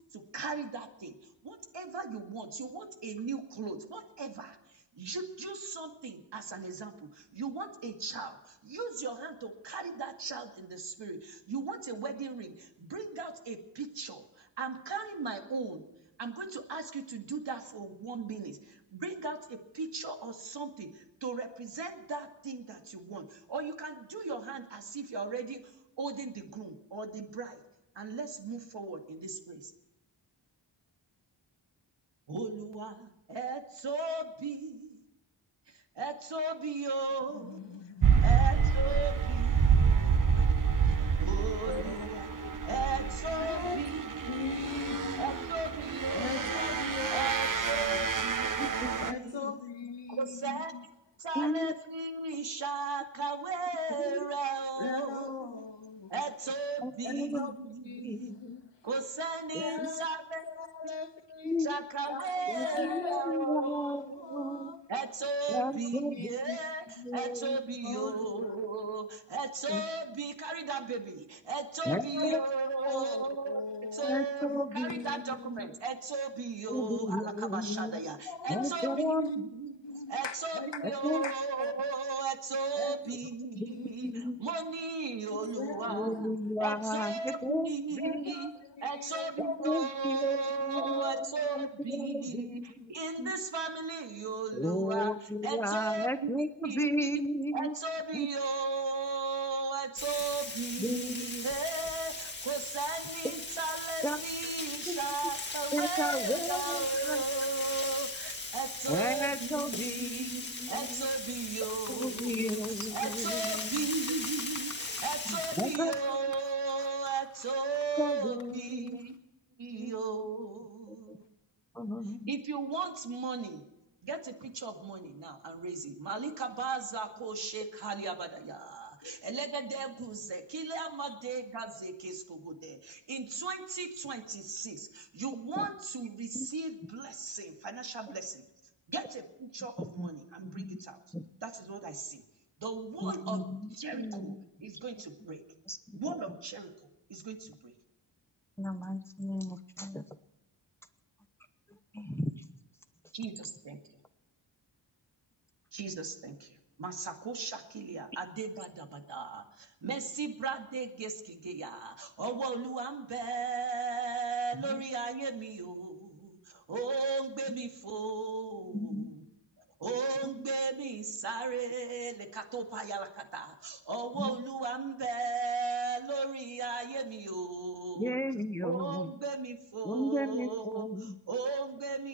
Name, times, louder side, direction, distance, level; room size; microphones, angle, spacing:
voice 1, 0.1-1.2 1.4-15.8 16.2-27.6 28.0-29.7 32.3-35.0 35.7-37.8 38.2-40.5 40.8-42.3 42.6-44.5 45.2-46.7 47.1-49.5 50.1-50.7 51.2-55.6 56.1-58.3 58.8-60.4 60.8-60.9 61.6-63.7 64.1-64.4 64.9-79.8 80.1-86.3 86.6-88.5 88.8-95.2 95.4-97.2 97.5-110.4 110.7-112.6 112.9-119.1 119.6-121.2 122.3-123.6 124.0-138.4 138.9-141.0 141.4-142.2 142.6-143.5 143.7-144.4 144.6-145.4 145.9-147.7 153.1-153.8 155.7-169.2 169.8-178.2 178.6-182.1, right 4 dB, 70° right, 2.2 m, -36 dB
voice 2, 37.3-38.1 41.7-42.1 42.4-43.1 43.4-44.0 44.3-45.4 46.1-48.1 49.0-50.8 54.8-56.1 57.0-57.5 57.8-58.7 59.6-60.1 60.5-61.6 62.1-63.3 63.6-64.8 65.5-65.6 66.1-66.6 67.0-67.1 67.8-68.6 71.9-72.3 72.9-75.1 77.6-78.0 78.2-79.4 79.8-81.3 81.6-81.7 82.7-82.9 83.7-84.1 85.3-86.2 88.0-89.6 90.7-91.5 92.0-92.1 92.8-92.9 129.0-129.2, left 5 dB, 70° left, 1.5 m, -40 dB
sound 1, 38.0-49.1, right 6 dB, 45° right, 1.0 m, -28 dB
voice 3, 48.6-49.6 51.3-51.7 53.9-54.3 56.8-57.4 58.0-58.5 59.8-59.9 61.4-61.8 62.5-64.1 64.3-64.7 65.5-66.4 67.0-67.6 69.7-69.8 71.8-72.4 72.8-73.1 74.0-75.8 76.7-78.0 78.5-79.5 80.8-81.3 83.5-84.4 85.9-87.7 88.0-88.3 89.6-92.9 93.2-93.3 94.5-97.7 98.1-98.3 100.8-101.3 103.2-103.3 104.0-104.2 104.9-105.0 105.7-107.2 108.9-111.1 111.9-113.9 115.2-116.2 118.0-119.0 119.8-120.0 120.9-121.2 121.7-122.3 135.6-135.7 136.3-136.5 139.8-140.1 140.4-140.8 141.1-141.2 143.0-144.4 145.7-146.2 148.6-150.0 151.7-152.4 164.7-164.8 167.5-167.6 168.7-169.1 174.1-174.4 177.9-179.1 179.8-181.2, equal, 5° left, 0.8 m, -35 dB
Frying (food), 100.0-115.7, left 3 dB, 25° left, 2.1 m, -39 dB
sound 2, 111.6-119.2, left 4 dB, 40° left, 1.8 m, -46 dB
30.0 x 10.0 x 4.5 m
wide cardioid pair, 125°, 45 cm